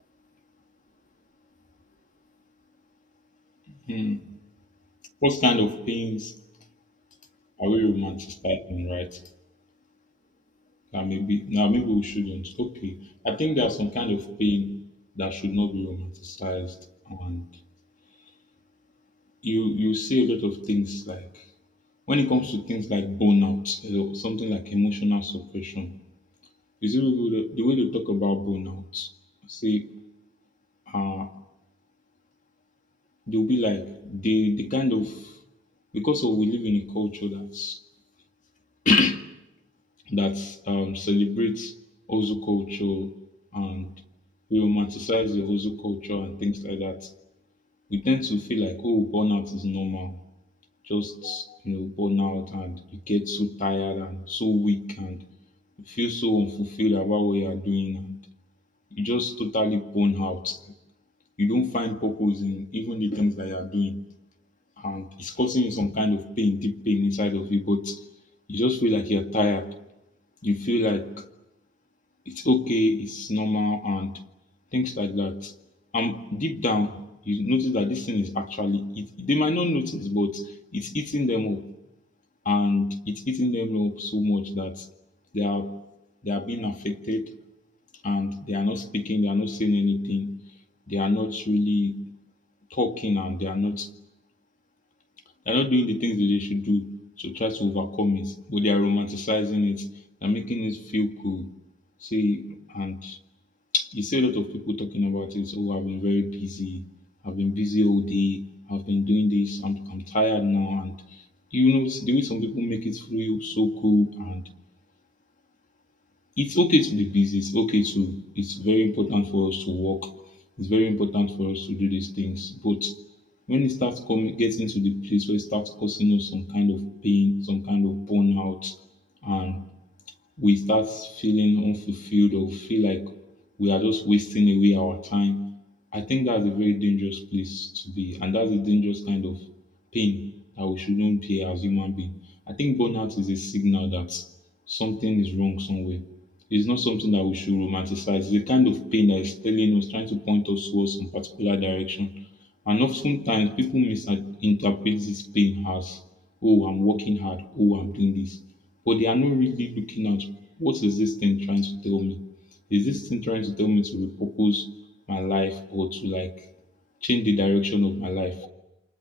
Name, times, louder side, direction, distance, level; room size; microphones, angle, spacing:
voice 1, 3.7-4.2 5.2-6.3 7.6-8.2 8.4-9.2 10.9-13.0 13.2-14.8 15.2-16.7 17.1-17.4 19.4-21.3 22.1-25.9 26.8-29.1 29.5-29.9 30.9-31.3 33.3-35.2 35.9-37.8 38.9-39.2 40.1-41.7 42.1-43.1 43.5-43.9 44.5-47.0 47.9-50.1 50.9-52.8 53.1-55.2 55.9-58.2 58.9-60.6 61.4-64.0 64.8-68.0 68.5-69.7 70.4-71.1 72.3-74.1 74.7-75.5 75.9-77.0 77.3-80.4 80.7-81.6 82.5-84.8 85.3-85.7 86.2-87.3 88.0-90.4 90.9-92.0 92.7-93.9 95.5-96.9 97.2-99.9 100.2-101.5 102.0-102.5 102.7-103.2 103.7-106.8 107.2-108.4 108.7-110.9 111.5-114.4 116.4-120.1 120.6-122.9 123.5-128.7 129.2-129.6 130.4-133.1 133.6-135.5 135.9-139.4 139.9-140.3 140.6-142.2 142.5-144.2 144.7-146.0 146.5-152.1 152.7-156.0 156.4-158.4 158.9-160.3 160.6-162.2 162.7-164.7 165.1-166.3 167.0-168.5, left 2 dB, 45° left, 2.1 m, -25 dB
29.5 x 27.0 x 7.5 m
head